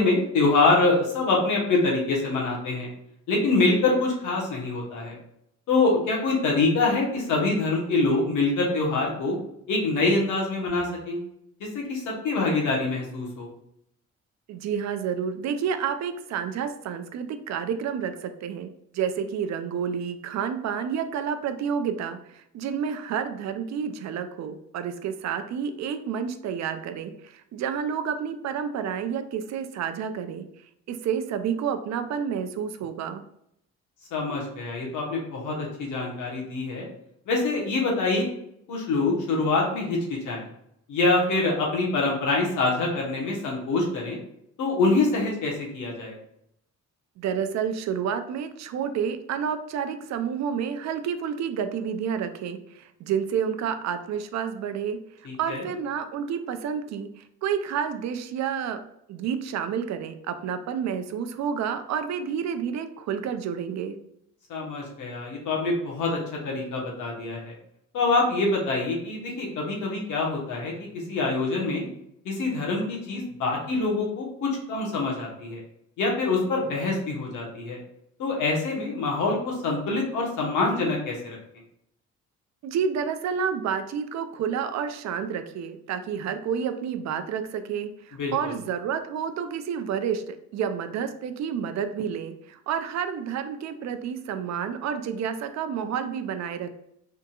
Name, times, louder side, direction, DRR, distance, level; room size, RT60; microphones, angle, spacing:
voice 1, 0.0-2.9 3.3-5.2 5.7-9.4 9.7-11.2 11.7-13.5 34.1-36.9 37.3-38.2 38.7-40.5 40.9-44.2 44.6-46.2 55.2-55.6 64.5-67.5 67.9-71.9 72.2-75.6 76.0-77.8 78.2-81.4 88.2-88.5, left 3 dB, 85° left, -2 dB, 1.2 m, -25 dB
voice 2, 14.5-30.4 30.9-33.2 47.2-55.0 55.4-58.8 59.1-64.0 82.6-96.7, right 7 dB, 65° right, 9 dB, 0.5 m, -30 dB
3.5 x 2.7 x 2.3 m, 0.76 s
cardioid pair, 90°, 30 cm